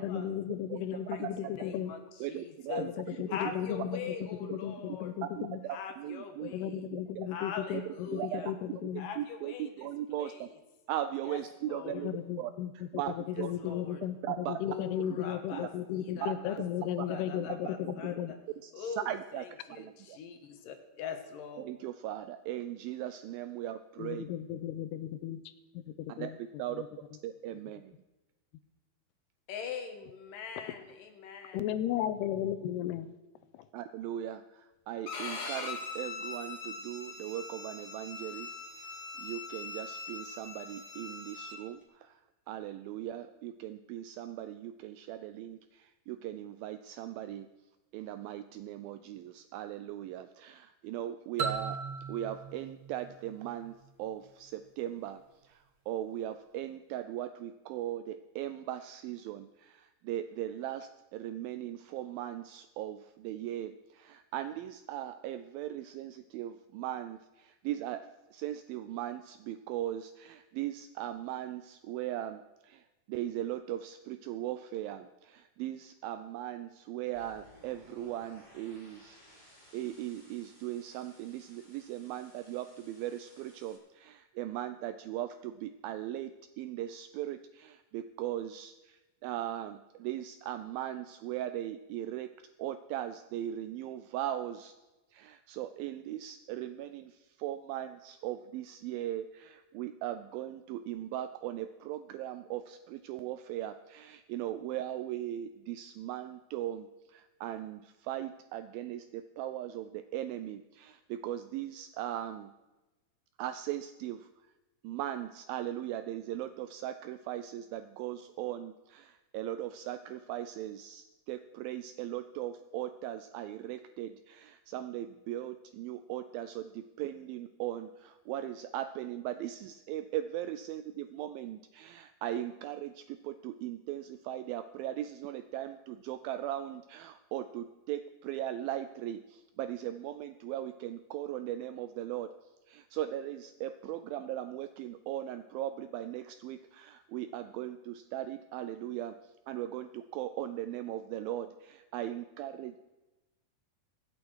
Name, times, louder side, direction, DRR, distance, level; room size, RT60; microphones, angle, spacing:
voice 1, 0.0-1.9 3.0-5.6 6.4-9.1 11.8-12.7 13.4-18.3 24.0-25.4 25.7-26.4 26.7-26.9 31.5-33.1 33.5-33.7, left 10 dB, 90° left, 12 dB, 2.8 m, -35 dB
voice 2, 1.5-2.9 3.3-5.1 5.7-6.8 7.3-8.5 9.0-9.9 10.2-10.5 11.3-11.4 11.7-12.0 13.6-14.0 14.7-15.7 15.9-18.4 18.7-19.1 19.3-21.7 29.5-31.6, left 6 dB, 65° left, 6 dB, 2.6 m, -42 dB
voice 3, 2.2-2.9 5.4-5.5 6.0-6.5 7.2-7.3 7.7-7.8 8.1-8.4 9.2-10.5 10.9-13.5 14.2-14.6 15.5-15.6 16.2-16.3 17.0-17.1 18.6-19.5 19.8-20.2 21.6-24.2 26.1-26.3 26.6-26.8 27.2-27.9 33.7-47.5 47.9-51.8 52.1-94.8 95.1-112.5 113.4-114.3 114.8-152.8, right 12 dB, 85° right, 10 dB, 2.1 m, -39 dB
Bowed string instrument, 35.1-41.6, left 4 dB, 45° left, 3.0 m, -42 dB
sound 1, 51.4-54.1, right 5 dB, 60° right, 1.7 m, -38 dB
sound 2, 77.1-83.8, left 1 dB, 10° left, 4.0 m, -59 dB
24.5 x 8.9 x 4.7 m, 1.1 s
omnidirectional pair, 4.7 m